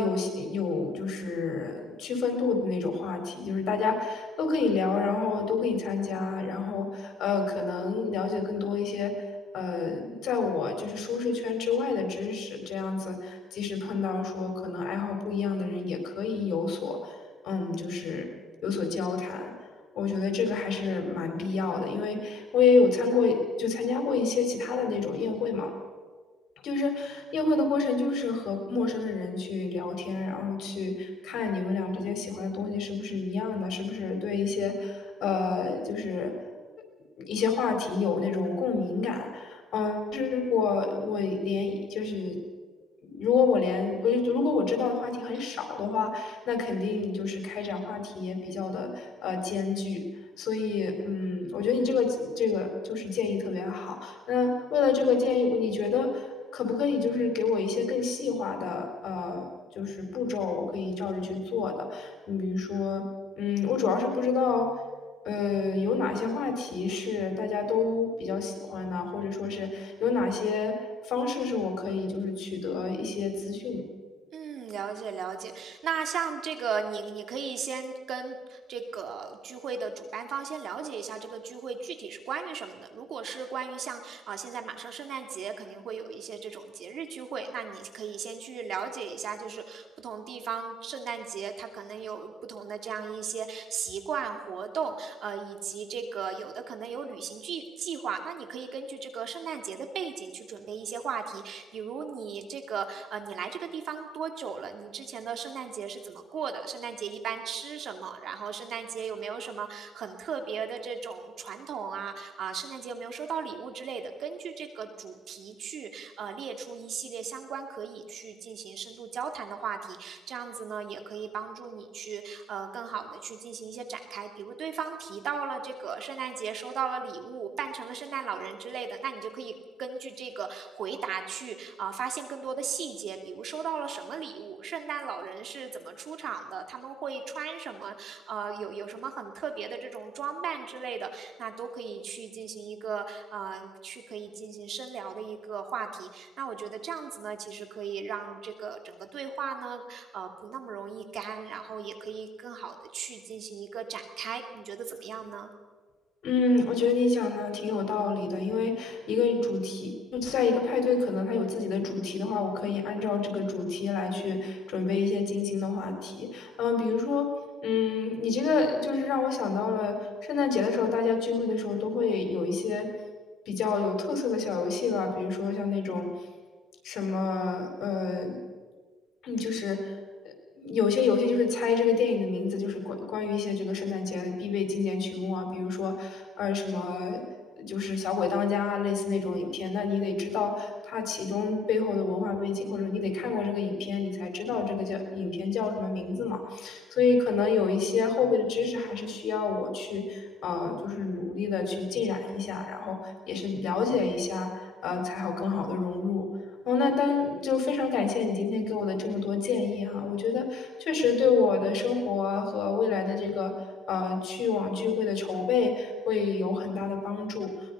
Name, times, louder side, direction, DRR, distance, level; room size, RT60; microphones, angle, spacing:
voice 1, 0.0-9.1 9.5-17.1 17.4-18.3 18.6-19.5 20.0-25.7 26.6-36.3 37.2-42.4 43.0-50.0 50.4-59.5 59.7-63.0 63.4-64.7 65.2-73.8 156.2-167.3 167.6-172.9 173.5-176.1 176.8-178.4 179.2-179.9 180.2-187.2 187.6-206.3 206.6-213.5 213.9-217.5, left 4 dB, 80° left, 4 dB, 4.5 m, -28 dB
voice 2, 74.3-155.5, right 6 dB, 70° right, 5 dB, 2.7 m, -36 dB
22.0 x 20.5 x 5.7 m, 1.4 s
cardioid pair, 90°, 0 cm